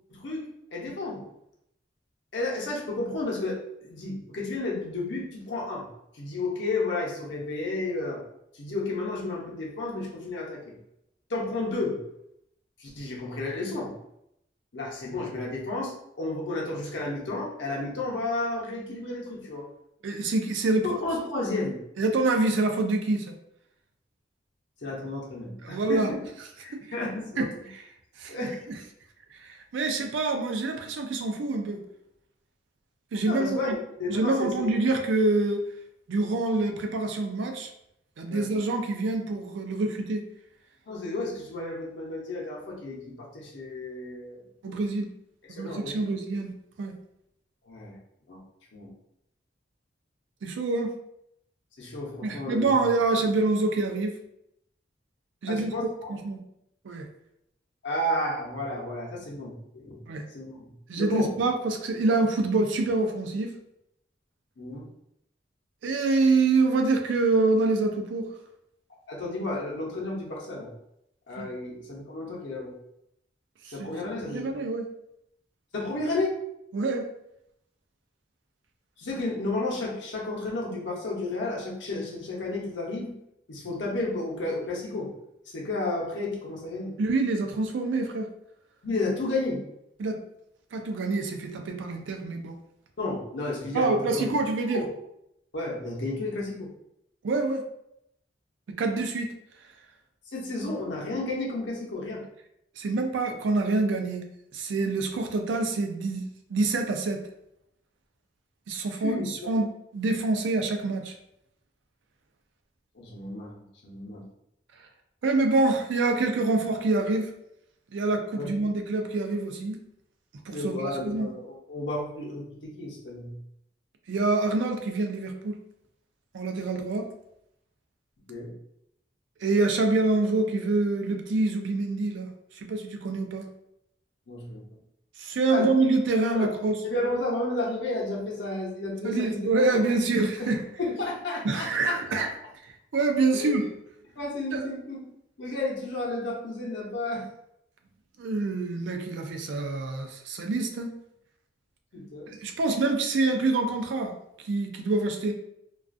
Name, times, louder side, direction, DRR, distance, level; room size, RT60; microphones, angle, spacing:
voice 1, 0.1-1.2 2.3-5.9 6.1-8.2 8.5-10.7 11.3-12.0 12.8-13.9 14.7-19.7 20.8-21.8 24.8-26.2 26.6-27.5 28.3-28.6 33.3-33.7 34.0-34.7 38.3-38.5 40.9-44.4 44.6-44.8 45.5-46.0 47.7-48.0 48.3-48.4 48.7-48.9 51.8-52.8 55.5-56.1 57.8-60.0 60.3-60.7 61.0-61.3 64.6-64.9 69.1-70.7 71.3-72.8 73.7-74.5 75.7-76.4 79.0-83.1 83.5-85.1 85.5-86.9 88.8-89.6 93.0-94.3 94.7-94.9 95.5-96.7 100.3-102.2 109.0-109.3 112.9-113.5 113.8-114.3 118.3-118.7 120.5-123.4 128.3-128.5 134.3-134.6 135.5-135.7 136.3-136.5 136.8-139.8 140.4-140.5 140.8-142.3 143.3-143.7 144.2-145.0 145.4-147.3 151.9-152.3, left 2 dB, 75° left, -3 dB, 0.7 m, -32 dB
voice 2, 20.0-21.0 22.0-23.4 25.6-26.1 26.7-26.9 27.4-27.8 28.2-28.5 29.3-31.8 33.1-33.6 34.1-35.6 36.1-37.7 38.2-40.3 44.6-45.1 45.5-46.5 46.8-47.0 50.4-50.9 52.2-54.1 55.4-55.7 56.1-56.4 56.8-57.1 60.1-60.2 60.9-63.5 65.8-68.3 71.4-71.5 73.6-74.9 76.7-77.1 87.0-88.3 90.0-90.2 90.7-92.6 93.7-94.9 97.2-97.7 98.7-99.3 102.8-104.3 104.5-107.2 108.7-109.7 109.9-111.1 115.2-117.3 117.9-119.8 120.5-121.3 124.1-125.6 126.3-127.1 129.4-132.3 132.6-133.5 135.2-136.8 139.0-140.6 141.4-142.3 142.9-143.7 144.5-144.6 148.2-150.9 152.4-155.3, right 3 dB, 80° right, 5 dB, 0.4 m, -26 dB
2.3 x 2.3 x 2.5 m, 0.78 s
head